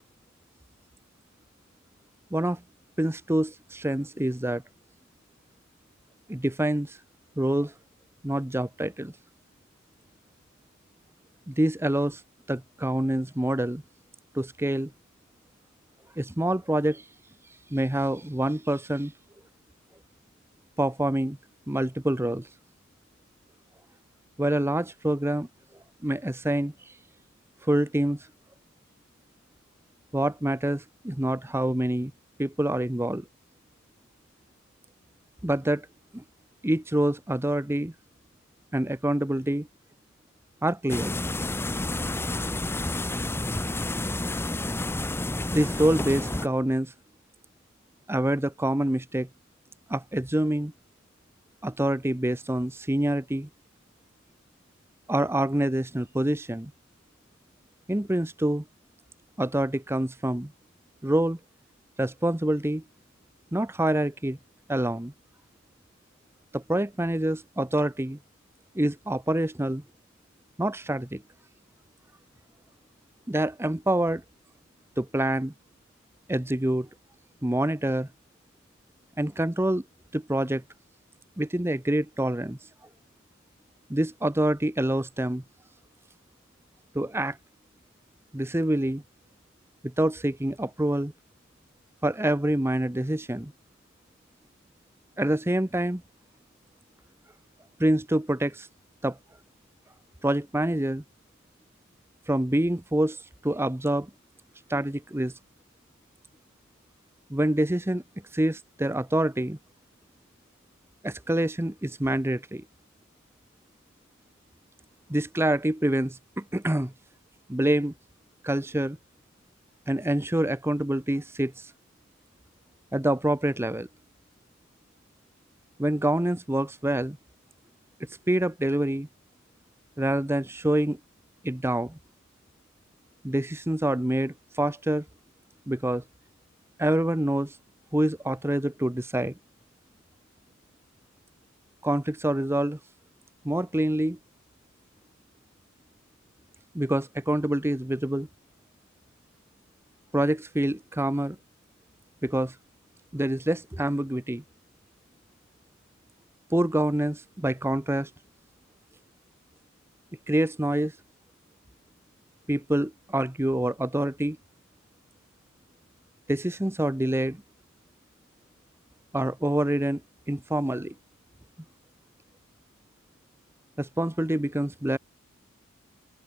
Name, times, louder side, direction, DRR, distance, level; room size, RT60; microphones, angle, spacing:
voice 1, 3.0-4.6 6.3-7.0 7.4-7.7 8.2-9.1 11.5-12.2 12.5-13.8 14.3-14.9 16.2-17.1 17.7-19.1 20.8-21.4 21.7-22.5 24.4-25.5 26.0-26.9 27.6-28.2 30.1-32.1 32.4-33.2 35.4-35.9 36.1-36.2 36.6-37.9 38.7-39.7 40.6-41.2 45.5-46.9 48.1-49.3 49.9-50.7 51.6-53.5 55.1-56.7 57.9-58.6 59.4-60.5 61.0-61.4 62.0-62.8 63.5-64.4 64.7-65.1 66.5-68.2 68.7-69.8 70.6-71.2 73.3-74.2 75.0-75.5 76.3-76.9 77.4-78.1 79.2-79.8 80.1-80.6 81.4-82.6 83.9-85.4 86.9-87.4 88.3-89.0 89.8-91.1 92.0-93.5 95.2-96.0 97.8-98.7 99.0-99.2 100.2-101.0 102.3-103.2 103.4-104.1 104.7-105.3 107.3-108.0 108.3-109.6 111.0-112.6 115.1-116.9 117.5-117.9 118.4-119.0 119.9-121.7 122.9-123.9 125.8-127.2 128.3-129.1 130.0-131.0 131.4-132.0 133.2-135.0 135.7-136.0 136.8-137.6 137.9-139.3 141.8-142.8 143.4-144.2 146.7-148.3 150.1-151.4 152.2-152.6 153.1-154.4 156.5-158.1 160.3-160.9 162.5-164.4 166.3-167.4 169.1-170.0 170.3-170.9 173.8-175.0, right 1 dB, 10° right, 0.8 m, -26 dB
sound 1, 40.9-46.5, left 1 dB, 10° left, 1.1 m, -30 dB
open air
head